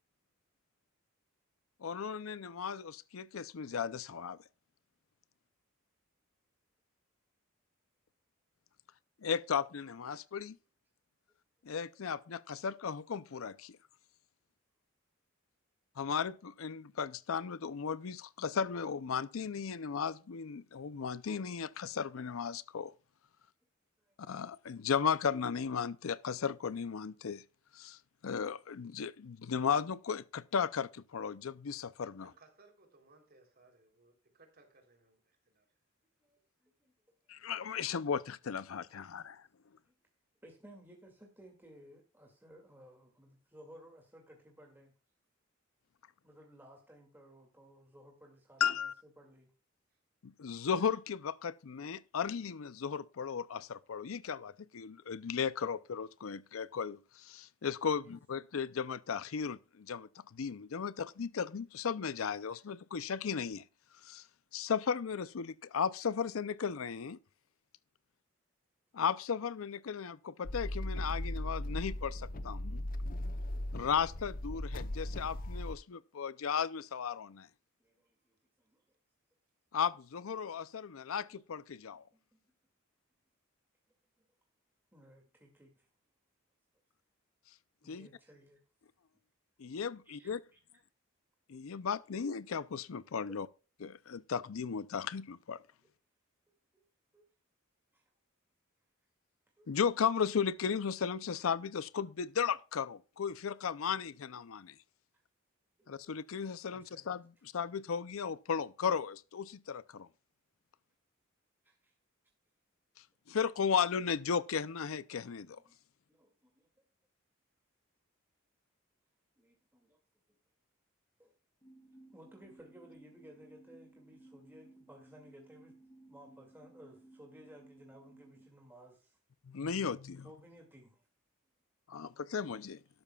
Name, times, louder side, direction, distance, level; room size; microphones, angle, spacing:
voice 1, 1.8-4.4 9.2-10.6 11.6-13.8 16.0-22.9 24.2-27.4 27.7-32.3 37.3-39.4 48.6-48.9 50.2-63.6 64.0-64.2 64.5-67.2 68.9-72.9 73.7-77.5 79.7-82.0 87.9-88.1 89.6-90.4 91.5-93.5 93.8-95.6 99.7-104.7 105.9-110.1 113.3-115.6 129.5-130.3 131.9-132.8, left 6 dB, 80° left, 0.5 m, -35 dB
voice 2, 32.2-35.7 81.3-81.4, right 3 dB, 50° right, 3.4 m, -64 dB
voice 3, 36.2-36.9 38.9-39.1 39.9-40.0 40.4-44.9 46.2-48.9 49.2-49.5 57.9-58.1 73.1-73.9 77.8-78.8 81.7-82.4 84.2-84.3 84.9-85.9 87.8-88.6 90.0-90.6 96.7-96.8 97.1-97.3 97.9-98.0 99.6-99.8 102.3-102.4 105.1-105.2 105.8-106.1 106.7-107.0 111.6-111.9 115.7-115.8 116.1-116.7 119.4-120.0 120.3-120.4 121.2-121.3 122.1-125.7 126.1-129.2 130.2-131.1, equal, 10° right, 2.3 m, -58 dB
sound 1, 70.4-75.8, left 1 dB, 45° left, 0.8 m, -38 dB
sound 2, 121.6-128.5, right 2 dB, 20° left, 2.4 m, -59 dB
12.5 x 12.5 x 2.3 m
head